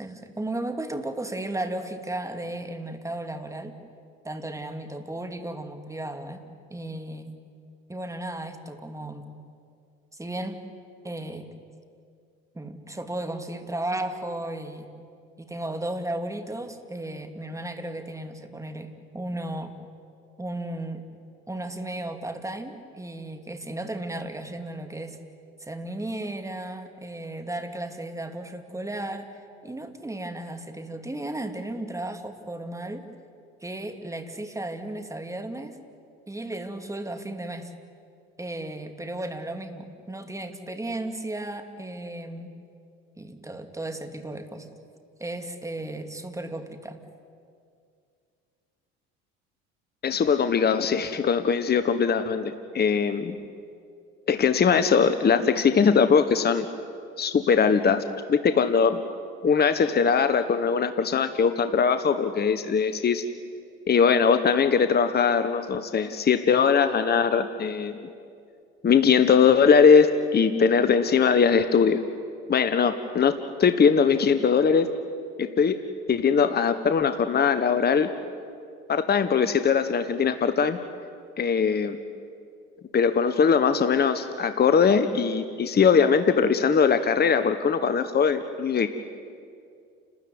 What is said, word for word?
no sé, como que me cuesta un poco seguir la lógica del mercado laboral, tanto en el ámbito público como privado, ¿eh? Y, y bueno, nada, esto como, si bien eh, yo puedo conseguir trabajo y, y tengo dos laburitos, eh, mi hermana creo que tiene, no sé, poner uno, un, uno así medio part-time y que si no termina recayendo en lo que es ser niñera, eh, dar clases de apoyo escolar, y no tiene ganas de hacer eso, tiene ganas de tener un trabajo formal que la exija de lunes a viernes y le dé un sueldo a fin de mes. Eh, pero bueno, lo mismo, no tiene experiencia eh, y todo, todo ese tipo de cosas. Es súper eh, complicado. Es súper complicado, sí, coincido completamente. Eh... Es que encima de eso, las exigencias tampoco es que son súper altas. ¿Viste? Cuando una vez se la agarra con algunas personas que buscan trabajo porque decís, y bueno, vos también querés trabajar, no, no sé, siete horas, ganar eh, mil quinientos dólares y tenerte encima días de estudio. Bueno, no, no estoy pidiendo mil quinientos dólares, estoy pidiendo adaptarme a una jornada laboral part-time, porque siete horas en Argentina es part-time, eh, pero con un sueldo más o menos acorde y, y sí, obviamente priorizando la carrera, porque uno cuando es joven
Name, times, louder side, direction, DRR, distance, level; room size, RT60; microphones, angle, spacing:
voice 1, 0.0-3.8 4.2-6.4 6.7-7.3 7.9-9.3 10.1-10.6 11.0-11.5 12.5-14.9 15.4-19.7 20.4-21.0 21.5-25.2 25.6-29.3 29.6-33.1 33.6-35.8 36.3-37.7 38.4-42.5 43.2-44.7 45.2-47.0, right 1 dB, 10° right, 7 dB, 2.6 m, -34 dB
voice 2, 50.0-53.4 54.3-56.7 57.2-58.0 58.3-59.0 59.4-63.2 63.9-68.1 68.8-72.0 72.5-74.9 75.4-75.8 76.1-78.1 78.9-80.8 81.4-82.0 82.9-88.9, left 6 dB, 30° left, 10 dB, 1.3 m, -21 dB
30.0 x 13.5 x 9.6 m, 2.3 s
hypercardioid pair, 75°, 30 cm